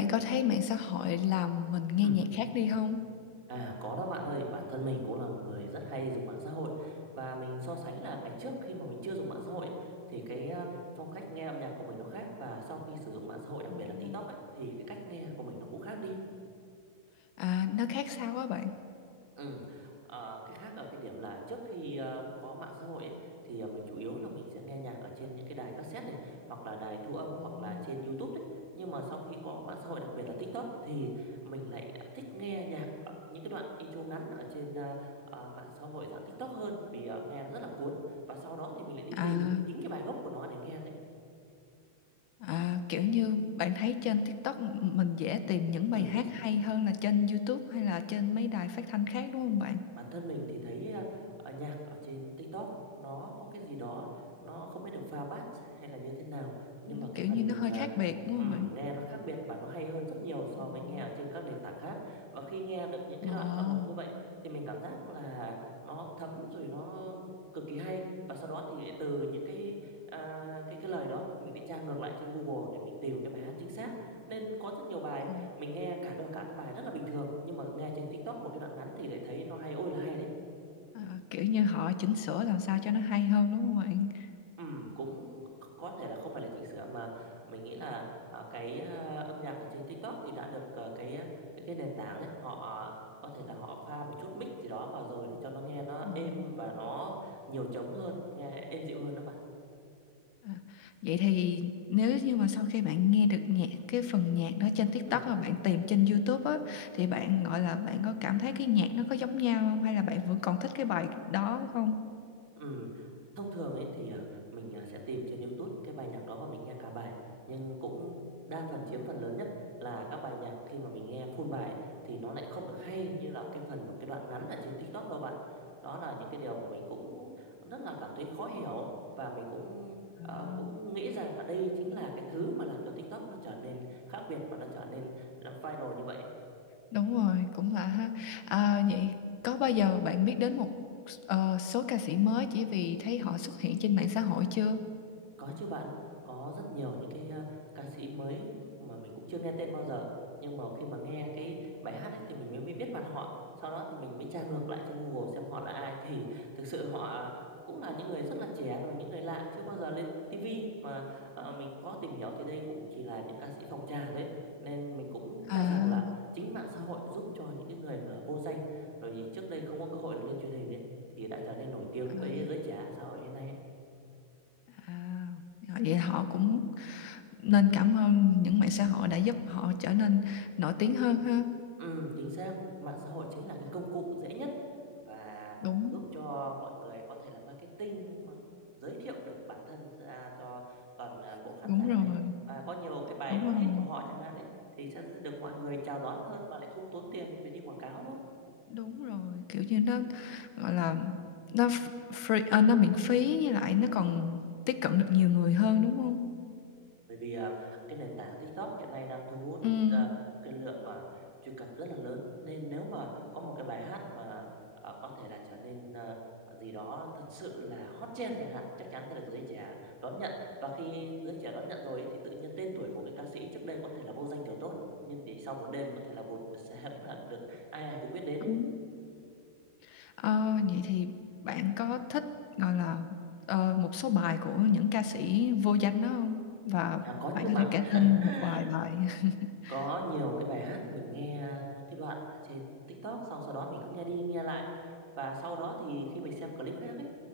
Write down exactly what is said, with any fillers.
Bạn có thấy mạng xã hội làm mình nghe nhạc Ừm. khác đi hông? À, có đó bạn ơi. Bản thân mình cũng là một người rất hay dùng mạng xã hội và mình so sánh là ngày trước khi mà mình chưa dùng mạng xã hội ấy, thì cái, a, phong cách nghe âm nhạc của mình nó khác và sau khi sử dụng mạng xã hội, đặc biệt là TikTok ấy, thì cái cách nghe của mình nó cũng khác đi. À, nó khác sao á bạn? Ừm, ờ, cái khác ở cái điểm là trước khi, ơ, có mạng xã hội ấy, thì, ờ, mình chủ yếu là mình sẽ nghe nhạc ở trên những cái đài cassette này, hoặc là đài thu âm, hoặc là trên YouTube ấy. Nhưng mà sau khi có mạng xã hội, đặc biệt là TikTok thì mình lại thích nghe nhạc ở những cái đoạn intro ngắn ở trên, a, ờ, mạng xã hội dạng TikTok hơn, vì, ờ, nghe nó rất là cuốn. Và sau đó thì mình lại đi tìm À. chính cái bài gốc của nó để nghe này. À, kiểu như, bạn thấy trên TikTok, ừm, ừm, mình dễ tìm những bài hát Ừm. hay hơn là trên YouTube hay là trên mấy đài phát thanh khác, đúng hông bạn? Bản thân mình thì thấy, a, ờ, nhạc ở trên TikTok nó có cái gì đó nó không biết được pha bass hay là như thế nào, nhưng mà Ừm, kiểu như, nó mình, hơi khác ờ, biệt, đúng hông ừm, bạn? nghe nó khác biệt và nó hay hơn rất nhiều so với nghe ở trên các nền tảng khác. Và khi nghe được những cái đoạn âm nhạc như Ờ. vậy thì mình cảm giác là nó thấm rồi nó cực kỳ hay. Và sau đó thì từ những cái, a, cái cái lời đó mình lại tra ngược lại trên Google để mình tìm cái bài hát chính xác. Nên có rất nhiều bài ấy, Ừm. mình nghe cả đoạn cả bài rất là bình thường, nhưng mà nghe trên TikTok một cái đoạn ngắn thì lại thấy nó hay ôi là hay đấy. À, kiểu như, họ chỉnh sửa làm sao cho nó hay hơn, đúng hông bạn? Ừm, cũng c có thể là không phải là chỉnh sửa mà mình nghĩ là, à, cái, a, âm nhạc ở trên TikTok thì đã được, ờ, cái, a, cái cái nền tảng ấy, họ có thể là họ pha một chút mix gì đó vào rồi để cho nó nghe nó êm và Ừm. nó nhiều trống hơn, nghe êm dịu hơn đó bạn. À, vậy thì nếu như mà sau khi bạn nghe được nhạc cái phần nhạc đó trên TikTok Ừm. mà bạn tìm trên YouTube á, thì bạn, gọi là, bạn có cảm thấy cái nhạc nó có giống nhau hông hay là bạn vẫn còn thích cái bài đó không? Ừm, thông thường ấy thì, ờ, mình, à, sẽ tìm trên YouTube cái bài nhạc đó và mình nghe cả bài, nhưng cũng đa phần chiếm phần lớn nhất là các bài nhạc khi mà mình nghe full bài thì nó lại không được hay như là cái phần cái đoạn ngắn ở trên TikTok đâu bạn. Đó là những cái điều mà mình cũng rất là cảm thấy khó hiểu và mình cũng, ờ, cũng nghĩ rằng là đây chính là cái thứ mà làm cho TikTok nó trở nên khác biệt và nó trở nên là viral như vậy. Đúng rồi, cũng lạ ha. À, vậy có bao giờ bạn biết đến một s ờ, số ca sĩ mới chỉ vì thấy họ xuất hiện trên mạng xã hội chưa? Có chứ bạn, có rất nhiều những cái, a, ca sĩ mới mà mình cũng chưa nghe tên bao giờ, nhưng mà khi mà nghe cái bài hát ấy thì mình mới mới biết mặt họ, sau đó thì mình mới tra ngược lại trên Google xem họ là ai, thì thực sự họ cũng là những người rất là trẻ và những người lạ chưa bao giờ lên ti vi. Mà, ờ, mình có tìm hiểu thì đây cũng chỉ là những ca sĩ phòng trà thôi ấy, nên mình cũng cho rằng là À. chính mạng xã hội giúp cho những cái người mà vô danh, rồi thì trước đây không có cơ hội được lên truyền hình ấy, thì đã trở nên nổi tiếng với giới À. trẻ xã hội hiện nay ấy. À, họ vậy họ cũng nên cảm ơn những mạng xã hội đã giúp họ trở nên nổi tiếng hơn ha. Ừm, chính xác. Mạng xã hội chính là cái công cụ dễ nhất và giúp Đúng. cho mọi người có thể là marketing, mà giới thiệu được bản thân ra cho toàn, à, bộ khán Đúng giả này. rồi. Và có nhiều cái bài Đúng hot hit của rồi. họ chẳng hạn ấy, thì sẽ được mọi người chào đón hơn mà lại không tốn tiền để đi quảng cáo nữa. Đúng rồi, kiểu như, nó, gọi là, nó ph free ơ, nó miễn phí với lại nó còn tiếp cận được nhiều người hơn, đúng hông? Bởi vì, à, cái nền tảng TikTok hiện nay đang thu hút, ờ, Ừm. cái lượng, ờ, truy cập rất là lớn, nên nếu mà có một cái bài hát mà, ờ, có thể là trở nên, ơ, ờ, gì đó thật sự là hot trend chẳng hạn, chắc chắn sẽ được giới trẻ đón nhận. Và khi giới trẻ đón nhận rồi ấy, thì tự nhiên tên tuổi của cái ca sĩ trước đây có thể là vô danh tiểu tốt, nhưng chỉ sau một đêm có thể là vụt sẽ là được ai ai cũng biết đến ấy. Đúng. Ờ, vậy thì bạn có thích, gọi là, ờ, một số bài của những ca sĩ vô danh đó hông? Và À, có bạn chứ có thể bạn. kể tên một vài bài. Có nhiều cái bài hát mình nghe những cái đoạn ở trên TikTok, xong sau đó mình cứ nghe đi nghe lại. Và sau đó thì khi mình xem clip khác ấy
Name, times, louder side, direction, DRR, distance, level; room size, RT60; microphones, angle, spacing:
voice 1, 0.0-3.0 13.7-14.2 17.4-18.7 27.6-27.9 39.1-39.7 42.4-49.8 56.9-58.7 60.9-61.1 63.2-63.9 75.3-75.5 81.0-84.1 96.0-96.5 100.4-112.0 130.2-130.8 136.9-139.1 139.4-140.7 141.1-144.8 165.5-166.1 172.1-172.5 174.9-181.5 185.6-186.0 191.7-192.3 193.3-193.9 198.7-201.2 201.5-204.4 204.7-206.3 209.6-210.1 228.5-228.7 229.9-231.1 231.4-232.3 232.6-233.2 233.5-237.1 237.4-239.5, left 9 dB, 85° left, 10 dB, 3.8 m, -29 dB
voice 2, 3.5-10.7 11.0-16.2 19.4-28.3 28.7-31.8 32.1-32.9 33.3-40.9 45.9-46.1 49.9-51.7 52.0-54.1 54.4-56.5 56.8-57.9 58.4-64.1 64.4-68.0 68.3-73.9 74.3-80.3 84.6-88.0 88.3-91.3 91.7-92.9 93.2-99.4 105.1-105.2 112.6-113.1 113.4-117.1 117.5-118.2 118.5-119.5 119.8-125.3 125.8-128.9 129.2-130.0 130.2-136.3 145.4-145.9 146.2-147.4 147.7-150.0 150.4-153.3 153.6-164.3 164.6-166.0 166.3-170.8 171.2-173.5 181.8-182.5 182.8-184.5 185.1-185.6 185.9-188.4 188.8-192.1 192.5-194.4 194.8-198.2 207.1-209.6 209.9-210.1 210.4-214.5 214.8-216.2 216.5-224.7 225.0-228.5 237.0-238.6 239.7-247.1, right 1 dB, 20° right, 2 dB, 2.4 m, -39 dB
27.5 x 16.5 x 9.0 m, 2.6 s
omnidirectional pair, 5.8 m